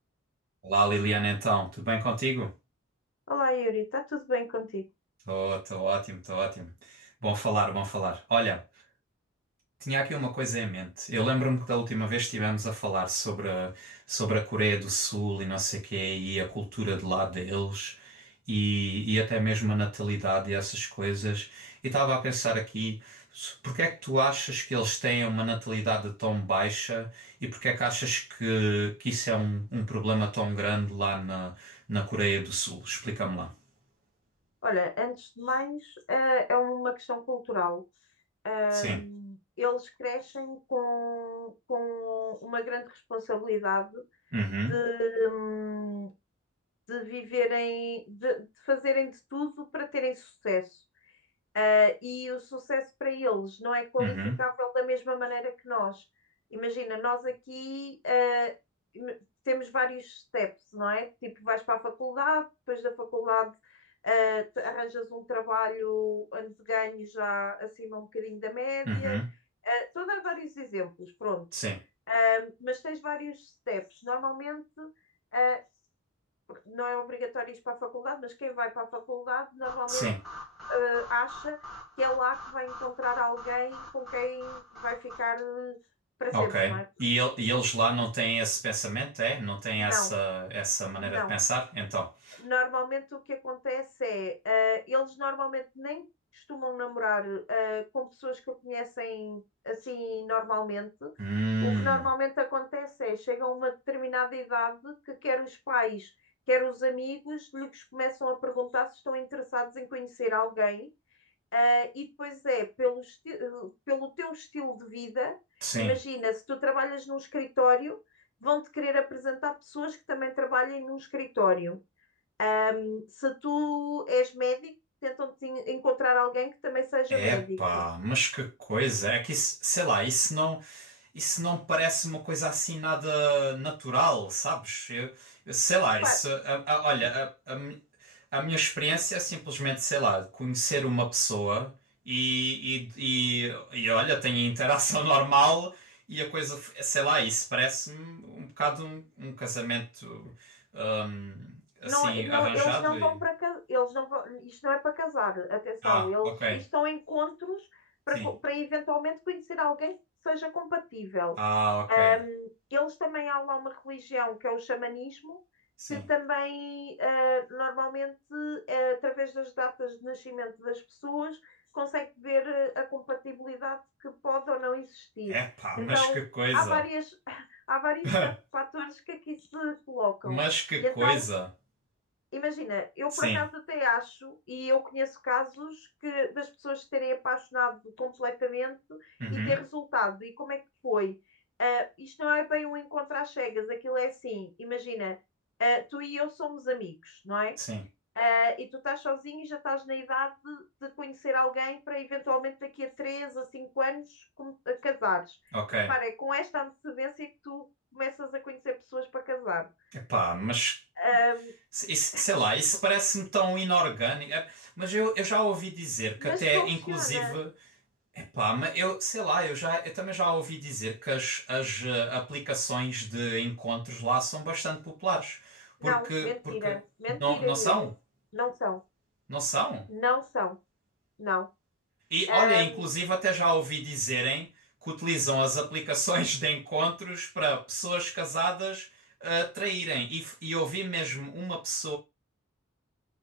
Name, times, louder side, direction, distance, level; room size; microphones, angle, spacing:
voice 1, 0.6-2.5 5.3-6.7 7.2-8.6 9.9-33.5 38.7-39.0 44.3-44.8 54.0-54.4 68.8-69.3 71.5-71.8 79.9-80.2 86.3-92.4 101.2-102.0 115.6-115.9 127.1-137.8 138.3-141.7 142.1-150.3 150.7-153.1 155.8-156.6 158.1-158.3 161.4-162.1 165.8-166.0 175.3-176.1 176.4-176.8 178.0-178.3 180.3-181.4 183.1-183.4 189.2-189.6 197.6-197.8 205.5-205.9 210.1-210.8 211.8-217.5 218.1-226.8 227.2-227.9 229.3-229.8 232.1-234.5 234.8-238.9 239.2-242.0, right 2 dB, 45° right, 1.4 m, -29 dB
voice 2, 3.3-4.9 34.6-37.8 38.4-42.8 43.1-44.0 44.5-46.1 46.9-50.7 51.5-56.0 56.5-58.5 58.9-59.1 59.5-63.5 64.0-69.2 69.6-71.5 72.1-73.3 73.7-74.9 75.3-75.6 76.5-80.1 80.7-81.6 82.0-85.8 86.2-86.8 89.8-90.1 91.0-91.3 92.4-96.0 96.5-101.1 101.6-106.1 106.5-110.9 111.5-115.4 115.8-118.0 118.4-121.8 122.4-124.7 125.0-127.8 136.0-136.2 151.8-157.6 158.1-159.9 160.2-161.4 161.9-165.4 165.9-171.4 171.7-175.3 175.8-176.2 176.5-180.4 180.8-181.3 182.3-185.7 186.0-188.8 189.3-191.1 191.6-195.2 195.6-197.0 197.2-197.6 198.2-204.1 204.4-205.2 205.9-207.6 207.9-209.7 211.0-211.5 212.1-212.2 216.2-217.4 225.8-227.9 228.3-228.8 229.9-230.6 231.2-231.5 232.3-232.8, left 3 dB, 65° left, 0.8 m, -30 dB
sound 1, 79.6-85.2, left 1 dB, ahead, 1.4 m, -44 dB
3.9 x 3.5 x 2.3 m
head